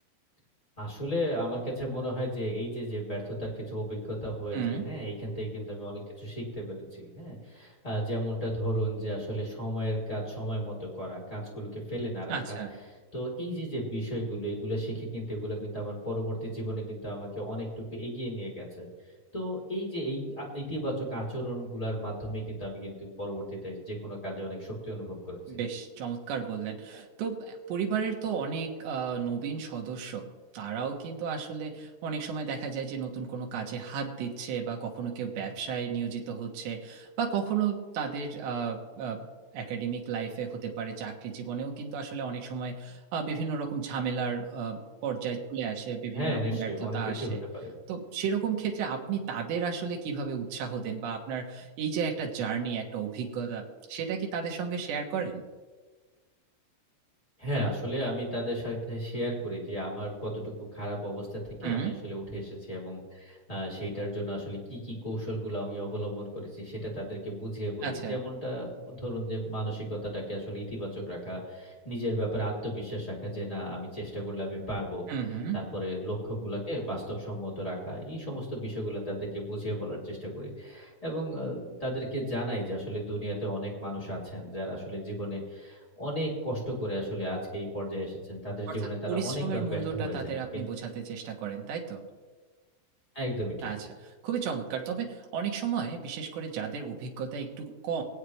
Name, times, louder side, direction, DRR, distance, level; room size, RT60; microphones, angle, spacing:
voice 1, 0.8-12.6 13.1-18.9 19.3-25.4 46.1-47.7 57.4-75.0 75.5-90.6 93.1-93.7, equal, 10° left, -4 dB, 2.8 m, -34 dB
voice 2, 4.5-4.9 12.3-12.7 25.5-30.3 30.5-39.3 39.5-47.3 47.9-55.4 61.6-62.0 67.8-68.2 75.1-75.6 88.7-92.0 93.6-98.0, right 6 dB, 65° right, 1 dB, 3.2 m, -33 dB
24.5 x 8.5 x 3.3 m, 1.4 s
omnidirectional pair, 6.0 m